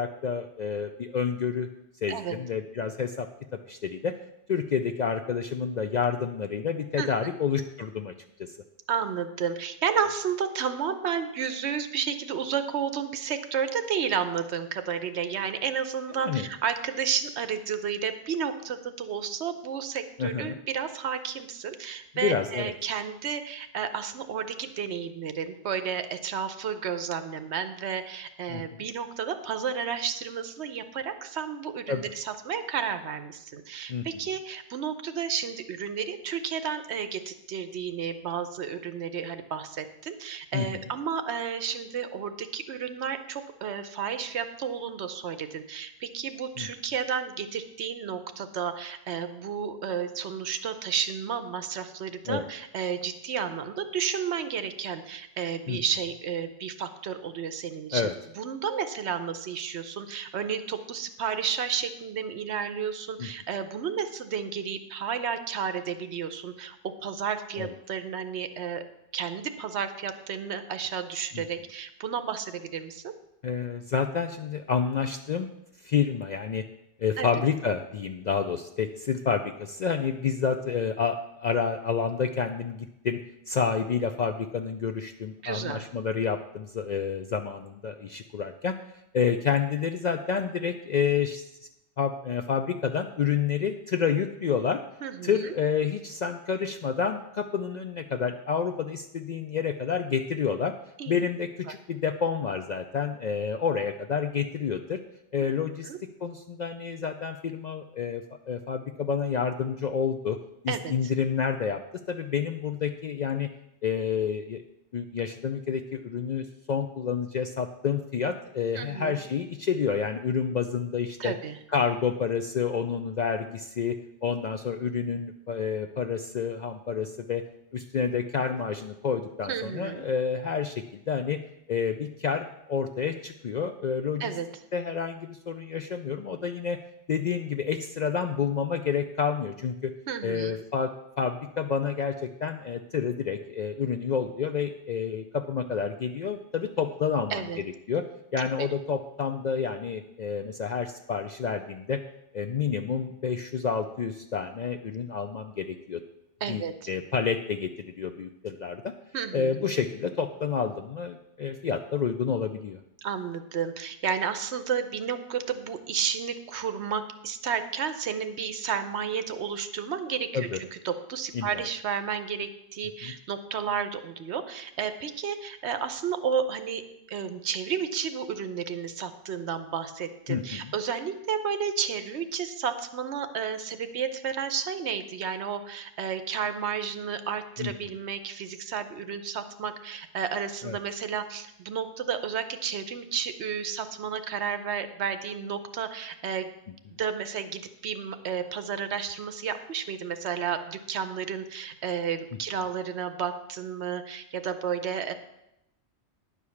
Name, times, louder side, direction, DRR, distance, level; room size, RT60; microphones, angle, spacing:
voice 1, 0.0-1.7 2.0-3.3 3.7-4.1 4.5-8.1 8.4-8.6 16.2-16.5 20.2-20.6 22.1-22.7 28.5-28.8 31.9-32.0 33.9-34.0 40.5-40.8 46.6-46.7 52.3-52.5 55.7-55.8 57.9-58.1 63.2-63.3 67.6-67.7 71.3-71.4 73.4-75.5 75.8-76.6 77.0-83.2 83.5-88.7 89.1-91.7 92.0-94.8 95.2-100.7 101.1-105.0 105.3-105.9 106.2-110.4 110.6-111.8 112.1-113.5 113.8-114.6 114.9-121.3 121.7-127.4 127.7-131.4 131.7-134.3 134.7-136.8 137.1-139.9 140.2-140.9 141.2-148.0 148.3-152.0 152.3-156.0 156.5-156.6 156.9-157.7 158.0-158.9 159.3-162.8 170.3-170.6 171.3-171.7 173.0-173.1 180.3-180.7 187.6-187.7 190.6-190.8, left 6 dB, 60° left, 7 dB, 0.4 m, -29 dB
voice 2, 7.0-7.4 8.9-58.1 58.4-68.8 69.1-73.1 77.2-77.4 85.4-85.9 95.0-95.4 101.0-101.2 105.9-106.0 110.7-111.1 118.8-119.2 121.2-121.6 129.5-130.0 134.2-134.5 140.1-140.6 147.3-147.6 148.6-148.7 156.4-156.9 159.1-159.6 163.0-176.8 177.1-196.5 197.0-205.1, right 7 dB, 75° right, 10 dB, 1.0 m, -32 dB
10.0 x 4.8 x 7.0 m, 0.85 s
omnidirectional pair, 1.2 m